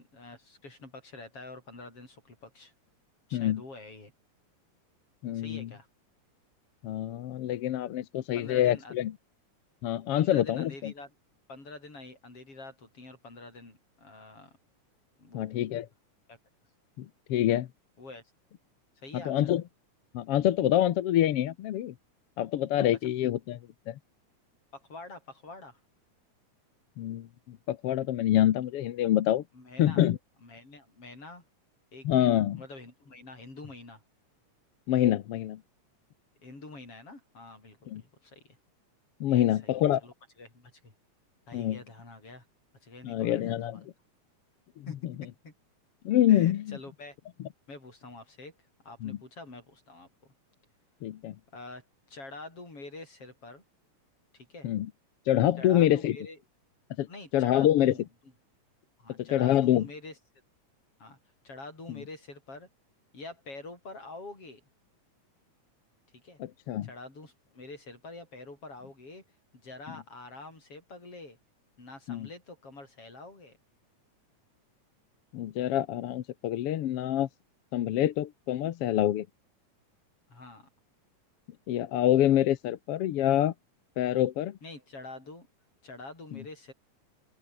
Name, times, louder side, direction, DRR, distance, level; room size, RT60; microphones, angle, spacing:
voice 1, 0.0-2.7 3.3-4.1 5.3-5.9 8.3-9.0 10.2-11.1 11.5-14.5 15.2-15.6 16.3-16.4 18.0-18.2 19.0-19.4 23.2-23.3 24.7-25.8 29.5-30.0 30.4-31.4 31.9-34.0 36.4-38.4 39.3-40.9 41.5-42.5 42.8-43.9 44.9-45.0 45.4-45.5 46.3-47.2 47.7-48.6 48.9-50.3 51.5-53.6 54.3-54.7 55.6-56.4 57.1-58.0 59.0-60.2 61.0-61.2 61.4-62.7 63.1-64.6 66.1-66.4 66.8-69.2 69.5-71.4 71.8-73.6 80.3-80.7 84.6-85.5 85.8-86.7, left 2 dB, 50° left, 9.1 m, -46 dB
voice 2, 5.2-5.7 6.8-9.1 9.8-10.9 15.3-15.9 17.0-17.7 19.3-19.6 20.1-21.9 22.4-23.6 23.9-24.0 27.0-29.4 29.8-30.2 32.0-32.6 34.9-35.6 37.9-38.0 39.2-40.0 41.5-41.8 43.0-43.8 44.8-44.9 46.0-46.8 49.0-49.2 51.0-51.3 54.6-54.9 55.3-56.2 57.0-57.1 57.3-57.9 59.2-59.9 66.4-66.9 72.1-72.3 75.3-77.3 77.7-79.2 81.7-83.5 84.0-84.6 86.3-86.4, left 12 dB, 65° left, 1.7 m, -26 dB
open air
omnidirectional pair, 3.4 m